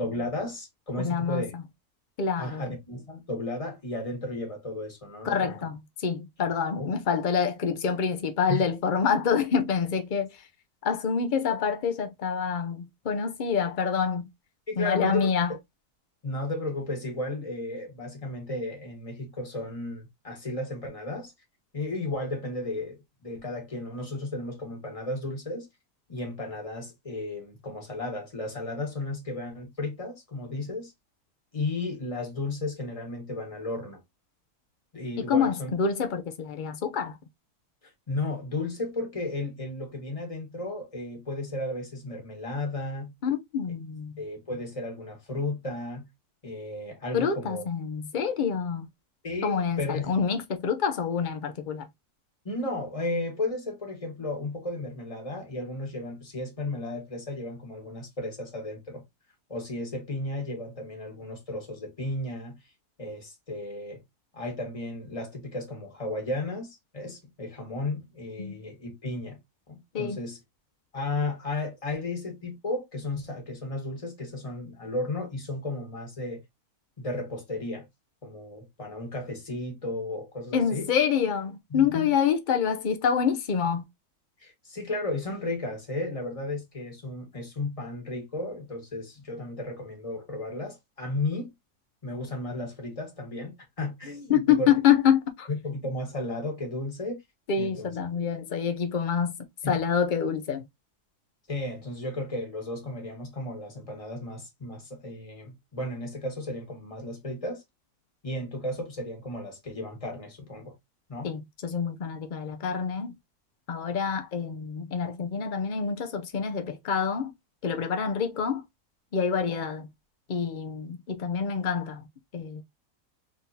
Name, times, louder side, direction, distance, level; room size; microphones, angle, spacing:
voice 1, 0.0-1.5 2.4-5.5 6.7-6.9 8.5-8.6 14.7-15.3 16.2-21.3 21.7-25.7 26.1-30.9 31.5-34.0 34.9-35.7 38.1-43.1 44.2-46.1 46.4-47.6 49.2-50.1 52.4-59.0 59.5-62.6 63.0-64.0 64.3-69.4 69.7-70.4 70.9-76.4 77.0-77.9 78.2-80.9 81.7-82.1 84.4-91.5 92.0-94.7 95.6-97.2 97.6-97.9 99.6-99.7 101.5-107.6 108.2-110.7 111.1-111.3, left 2 dB, 20° left, 1.6 m, -34 dB
voice 2, 1.0-1.6 2.2-2.6 5.2-10.5 10.8-14.3 14.8-15.5 35.2-37.2 43.2-44.2 47.1-48.9 49.4-51.9 68.4-68.6 69.9-70.2 80.5-83.8 94.3-95.5 97.5-99.4 99.7-100.6 111.2-113.1 113.7-117.3 117.6-118.6 119.1-119.9 120.3-122.1 122.3-122.6, left 7 dB, 55° left, 0.5 m, -27 dB
3.8 x 3.7 x 2.7 m
omnidirectional pair, 1.6 m